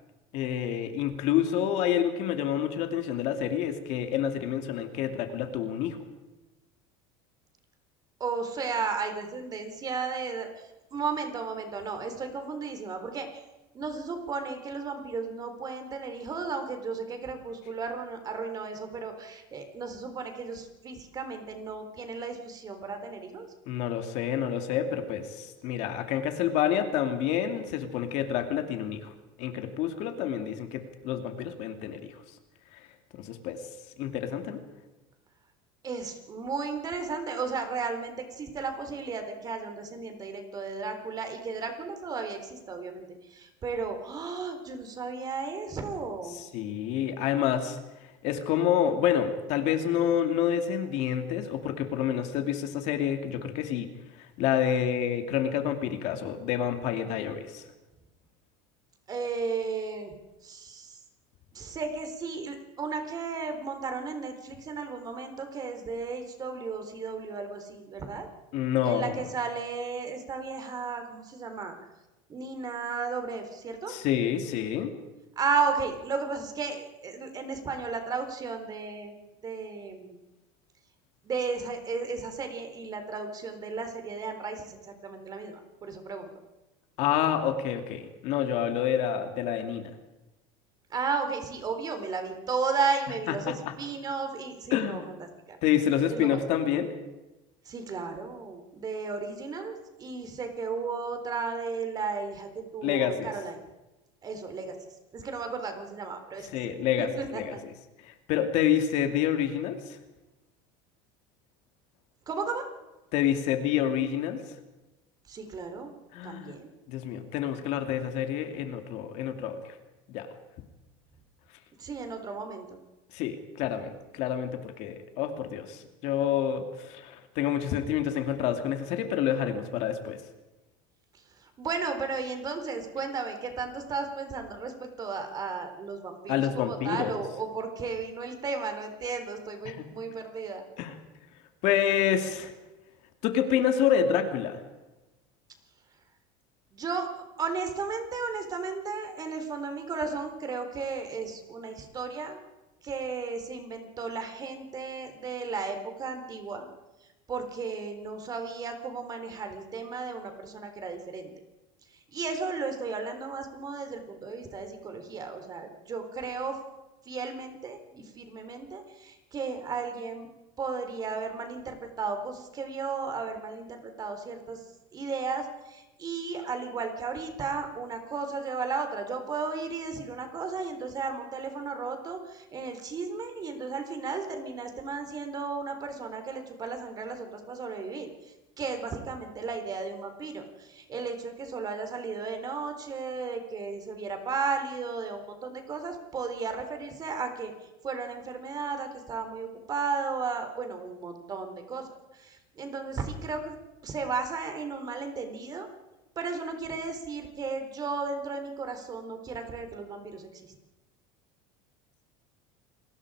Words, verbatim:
Eh, incluso hay algo que me llama mucho la atención de la serie, es que en la serie mencionan que Drácula tuvo un hijo. O sea, hay descendencia de... Un momento, un momento, no, estoy confundidísima, porque no se supone que los vampiros no pueden tener hijos, aunque yo sé que Crepúsculo arruinó, arruinó eso, pero eh, no se supone que ellos físicamente no tienen la disposición para tener hijos. No lo sé, no lo sé, pero pues mira, acá en Castlevania también se supone que Drácula tiene un hijo. En Crepúsculo también dicen que los vampiros pueden tener hijos. Entonces, pues, interesante, ¿no? Es muy interesante, o sea, realmente existe la posibilidad de que haya un descendiente directo de Drácula y que Drácula todavía exista, obviamente, pero ¡ah! Yo no sabía eso. Sí, además es como, bueno, tal vez no, no descendientes, o porque por lo menos te has visto esta serie, que yo creo que sí, la de Crónicas Vampíricas o The Vampire Diaries. Eh, Sé que sí, una que montaron en Netflix en algún momento que es de H W o C W, algo así, ¿verdad? En la que No, sale esta vieja, ¿cómo se llama? Nina Dobrev, ¿cierto? sí, sí. Ah, ok. Lo que pasa es que eh, en español la traducción de, de, de esa, e- esa serie y la traducción de la serie de Anne Rice es exactamente la misma. Por eso pregunto. Ah, ok, ok. No, yo hablo de la de, la de Nina. Ah, ok, sí, obvio, me la vi toda y me vi los spin-offs y sí, no, fantástica. ¿Te viste los Es spin-offs como, también? sí, claro, de Originals y sé que hubo otra de la hija que tuvo Legacies. Caroline. Eso, Legacies. Es que no me acordaba cómo se llamaba, pero eso sí. Sí, Legacies, Legacies. Pero, ¿te viste The Originals? ¿Cómo, cómo? ¿Te viste The Originals? Sí, claro, también. Dios mío, tenemos que hablar de esa serie en otro, en otro audio. Ya. Sí, en otro momento. Sí, claramente, claramente porque, oh, por Dios, yo tengo muchos sentimientos encontrados con esa serie, pero lo dejaremos para después. Bueno, pero y entonces, cuéntame, ¿qué tanto estabas pensando respecto a, a los A vampiros los como tal o, vampiros. o por qué vino el tema? No entiendo, estoy muy, muy perdida. Pues, ¿tú qué opinas sobre Drácula? Yo, honestamente, honestamente, en el fondo de mi corazón creo que es una historia que se inventó la gente de la época antigua porque no sabía cómo manejar el tema de una persona que era diferente. Y eso lo estoy hablando más como desde el punto de vista de psicología, o sea, yo creo fielmente y firmemente que alguien podría haber malinterpretado cosas que vio, haber malinterpretado ciertas ideas y al igual que ahorita, una cosa lleva a la otra. Yo puedo ir y decir una cosa y entonces armo un teléfono roto en el chisme y entonces al final termina este man siendo una persona que le chupa la sangre a las otras para sobrevivir, que es básicamente la idea de un vampiro. El hecho de que solo haya salido de noche, de que se viera pálido, de un montón de cosas, podía referirse a que fuera una enfermedad, a que estaba muy ocupado, a, bueno, un montón de cosas. Entonces sí creo que se basa en un malentendido, pero eso no quiere decir que yo dentro de mi corazón no quiera creer que los vampiros existen.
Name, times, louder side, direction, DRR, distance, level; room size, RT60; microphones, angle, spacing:
voice 1, 0.3-6.0 23.7-29.1 29.4-32.1 32.7-32.8 33.1-33.6 34.0-34.6 46.3-47.8 48.2-53.9 54.4-57.6 68.5-69.2 73.9-74.9 87.0-89.8 93.3-93.6 94.7-95.2 95.6-96.9 102.8-103.3 106.5-107.6 108.0-110.0 113.1-114.4 116.1-116.6 116.9-119.6 120.1-120.3 123.1-130.2 136.3-137.2 139.6-139.8 140.8-140.9 141.6-142.5 143.2-144.6, left 9 dB, 60° left, 6 dB, 2.8 m, -28 dB
voice 2, 8.2-10.5 10.9-13.4 13.7-23.5 35.8-46.4 59.1-60.1 60.4-61.0 61.5-68.3 68.8-71.8 72.3-74.0 75.4-79.2 79.4-80.1 81.2-86.3 90.9-95.2 95.5-95.6 96.1-96.6 97.7-103.6 104.2-104.7 105.1-107.6 112.3-112.7 115.3-115.9 116.2-116.7 121.8-122.8 131.4-140.6 146.7-147.1 147.4-152.4 152.8-156.7 157.3-161.3 162.1-166.6 167.1-170.3 170.6-174.6 174.9-197.5 197.8-201.8 202.1-203.6 203.8-205.7 206.2-210.4, right 4 dB, 30° right, 7 dB, 3.8 m, -34 dB
28.5 x 20.5 x 5.0 m, 1.1 s
supercardioid pair, 125°, 13 cm